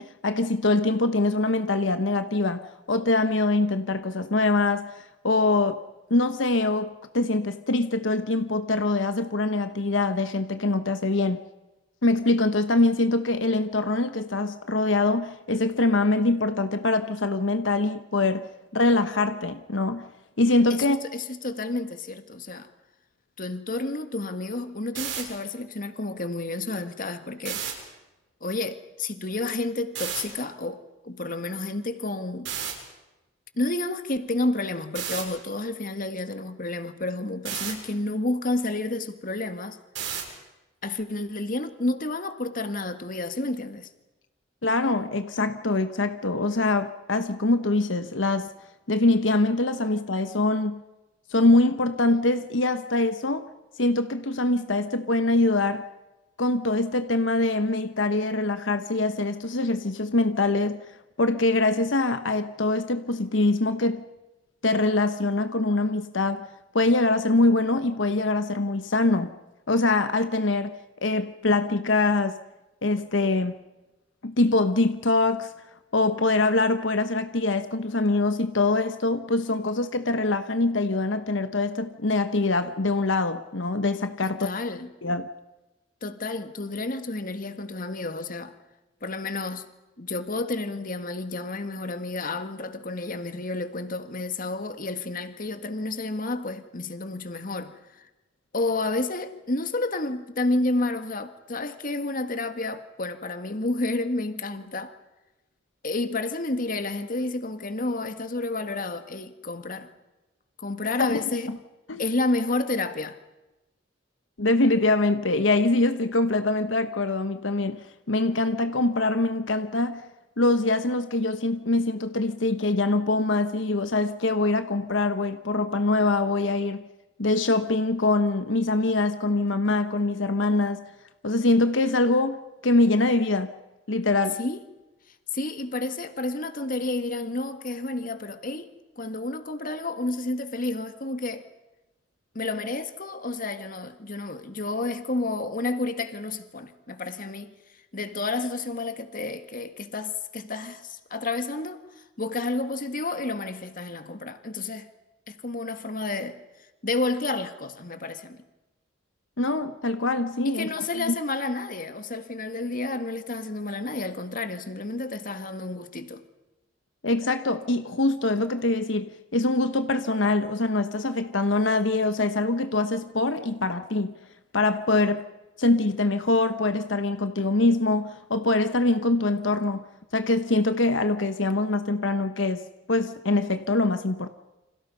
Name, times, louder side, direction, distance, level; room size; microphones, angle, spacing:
voice 1, 0.0-2.6 2.9-5.8 6.1-11.4 12.0-20.1 20.4-21.0 44.6-48.5 48.9-50.8 51.3-53.5 53.8-55.9 56.4-60.8 61.2-64.0 64.6-66.5 66.7-69.3 69.7-72.3 72.8-73.6 74.2-75.5 75.9-84.5 85.0-85.3 111.1-111.2 111.5-111.6 111.9-112.0 114.4-120.0 120.4-126.9 127.2-130.8 131.2-133.5 133.9-134.4 159.4-161.1 167.0-174.1 174.5-175.2 175.6-179.8 180.1-184.3, left 2 dB, 80° left, 1.1 m, -24 dB
voice 2, 20.7-22.7 23.4-27.6 28.4-32.5 33.6-39.8 40.8-43.9 84.2-84.9 86.0-88.5 89.0-89.6 90.0-98.1 98.5-104.9 105.8-109.9 110.6-111.5 112.0-113.2 134.4-134.6 135.3-138.7 139.0-141.5 142.4-147.5 147.9-151.8 152.2-154.9 155.3-156.4 156.8-158.4 160.5-166.2, left 2 dB, 45° left, 1.8 m, -30 dB
sound 1, 24.8-25.2 27.4-27.7 29.9-30.2 32.5-32.7 35.0-35.2 37.5-37.7 40.0-40.3, right 9 dB, 80° right, 6.7 m, -31 dB
29.5 x 26.5 x 5.5 m
head